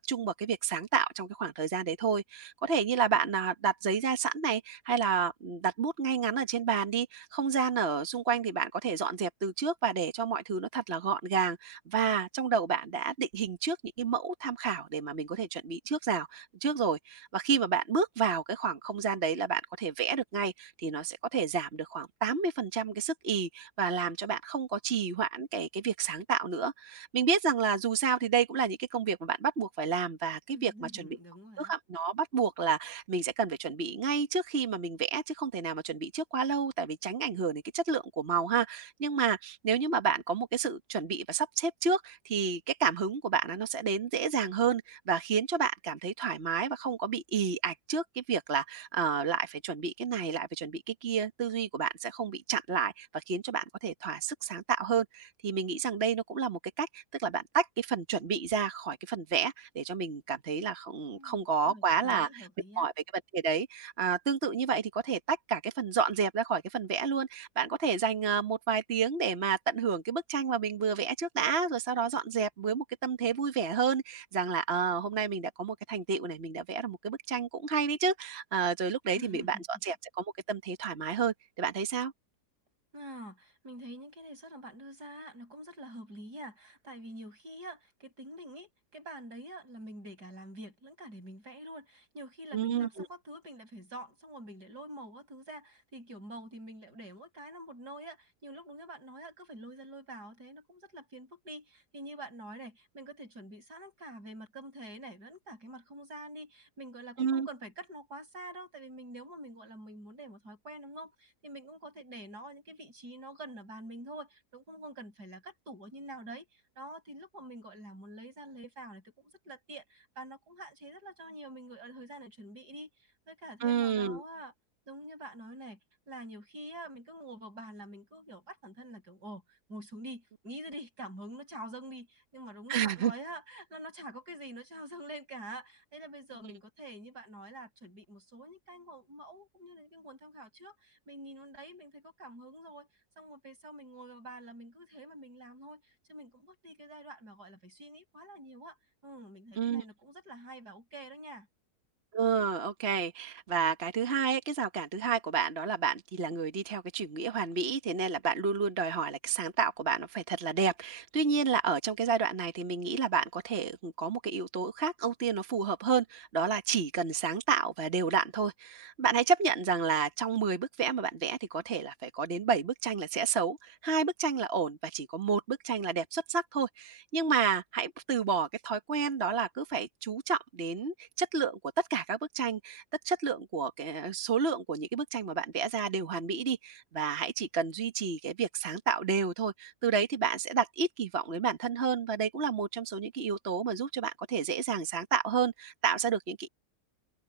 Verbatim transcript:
trung vào cái việc sáng tạo trong cái khoảng thời gian đấy thôi. Có thể như là bạn, à, đặt giấy ra sẵn này, hay là, ừm, đặt bút ngay ngắn ở trên bàn đi. Không gian ở xung quanh thì bạn có thể dọn dẹp từ trước và để cho mọi thứ nó thật là gọn gàng. Và trong đầu bạn đã định hình trước những cái mẫu tham khảo để mà mình có thể chuẩn bị trước rào trước rồi. Và khi mà bạn bước vào cái khoảng không gian đấy là bạn có thể vẽ được ngay, thì nó sẽ có thể giảm được khoảng tám mươi phần trăm cái sức ì và làm cho bạn không có trì hoãn cái cái việc sáng tạo nữa. Mình biết rằng là dù sao thì đây cũng là những cái công việc mà bạn bắt buộc phải làm và cái việc mà chuẩn bị Ừm, đúng rồi trước đó. á, nó bắt buộc là mình sẽ cần phải chuẩn bị ngay trước khi mà mình vẽ chứ không thể nào mà chuẩn bị trước quá lâu, tại vì tránh ảnh hưởng đến cái chất lượng của màu ha. Nhưng mà nếu như mà bạn có một cái sự chuẩn bị và sắp xếp trước thì cái cảm hứng của bạn á, nó sẽ đến dễ dàng hơn và khiến cho bạn cảm thấy thoải mái và không có bị ì ạch trước cái việc là, ờ, lại phải chuẩn bị cái này, lại phải chuẩn bị cái kia. Tư duy của bạn sẽ không bị chặn lại và khiến cho bạn có thể thỏa sức sáng tạo hơn. Thì mình nghĩ rằng đây nó cũng là một cái cách, tức là bạn tách cái phần chuẩn bị ra khỏi cái phần vẽ để cho mình cảm thấy là không không có Ừm, quá hợp là lý, hợp mệt lý á. mỏi về cái vấn đề đấy. À, tương tự như vậy thì có thể tách cả cái phần dọn dẹp ra khỏi cái phần vẽ luôn. Bạn có thể dành, ờ, một vài tiếng để mà tận hưởng cái bức tranh mà mình vừa vẽ trước đã, rồi sau đó dọn dẹp với một cái tâm thế vui vẻ hơn, rằng là, ờ, hôm nay mình đã có một cái thành tựu này, mình đã vẽ được một cái bức tranh cũng hay đấy chứ. Ờ, rồi lúc đấy thì mình bạn dọn dẹp sẽ có một cái tâm thế thoải mái hơn. Thì bạn thấy sao? À, mình thấy những cái đề xuất mà bạn đưa ra á, nó cũng rất là hợp lý à. Tại vì nhiều khi á, cái tính mình ấy, cái bàn đấy á, là mình để cả làm việc lẫn cả để mình vẽ luôn. Nhiều khi là mình Ừm, làm xong các thứ mình lại phải dọn, xong rồi mình lại lôi màu các thứ ra. Thì kiểu màu thì mình lại để mỗi cái nó một nơi á. Nhiều lúc đúng như bạn nói á, cứ phải lôi ra lôi vào thế nó cũng rất là phiền phức đi. Thì như bạn nói này, mình có thể chuẩn bị sẵn cả về mặt tâm thế này, lẫn cả cái mặt không gian đi. Mình gọi là cũng không ừm, cần phải cất nó quá xa đâu. Tại vì mình nếu mà mình gọi là mình muốn để một thói quen đúng không? Thì mình cũng có thể để nó ở những cái vị trí nó gần ở bàn mình thôi, cũng không không cần phải là cất tủ ở như nào đấy. Đó, thì lúc mà mình, gọi là, muốn lấy ra lấy vào này thì cũng rất là tiện và nó cũng hạn chế rất là cho nhiều mình, gọi là, thời gian để chuẩn bị đi. Với cả thêm vào ừm, đó á, giống như bạn nói này, là nhiều khi á, mình cứ ngồi vào bàn là mình cứ, kiểu, bắt bản thân là, kiểu, ồ, ngồi xuống đi, nghĩ ra đi, cảm hứng nó trào dâng đi. Nhưng mà đúng như bạn nói á, là nó chả có cái gì nó trào dâng lên cả. Thế là bây giờ ừm, mình có thể như bạn nói là chuẩn bị một số những cái mẫu mẫu cũng như là những cái nguồn tham khảo trước. Mình nhìn vào đấy mình thấy có cảm hứng rồi, xong rồi về sau mình ngồi vào bàn là mình cứ thế mà mình làm thôi, chứ mình cũng bớt đi cái giai đoạn mà, gọi là, phải suy nghĩ quá là nhiều á. Ừm, mình thấy cái ừm. này nó cũng rất là hay và ok đó nha. Ờ, ô Và cái thứ hai ấy, cái rào cản thứ hai của bạn đó là bạn thì là người đi theo cái chủ nghĩa hoàn mỹ, thế nên là bạn luôn luôn đòi hỏi là cái sáng tạo của bạn nó phải thật là đẹp. Tuy nhiên là ở trong cái giai đoạn này thì mình nghĩ là bạn có thể, có một cái yếu tố khác ưu tiên nó phù hợp hơn, đó là chỉ cần sáng tạo và đều đặn thôi. Bạn hãy chấp nhận rằng là trong mười bức vẽ mà bạn vẽ thì có thể là phải có đến bảy bức tranh là sẽ xấu, hai bức tranh là ổn và chỉ có một bức tranh là đẹp xuất sắc thôi. Nhưng mà hãy từ bỏ cái thói quen đó là cứ phải chú trọng đến chất lượng của tất cả các bức tranh, tất chất lượng của cái ờ, số lượng của những cái bức tranh mà bạn vẽ ra đều hoàn mỹ đi và hãy chỉ cần duy trì cái việc sáng tạo đều thôi. Từ đấy thì bạn sẽ đặt ít kỳ vọng đến bản thân hơn và đây cũng là một trong số những cái yếu tố mà giúp cho bạn có thể dễ dàng sáng tạo hơn, tạo ra được những cái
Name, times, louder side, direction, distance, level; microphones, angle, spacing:
voice 1, 0.1-31.2 31.6-62.5 62.8-82.1 92.5-93.0 107.2-107.5 123.6-124.2 132.7-133.1 149.6-149.8 152.1-196.5, right 6 dB, 45° right, 1.4 m, -30 dB
voice 2, 30.5-31.8 61.1-61.5 61.7-62.9 79.1-79.6 82.9-122.9 123.3-124.5 124.9-125.8 126.1-142.9 143.2-145.8 146.1-148.8 149.0-151.5, right 1 dB, 75° right, 7.5 m, -46 dB
omnidirectional pair, 1.7 m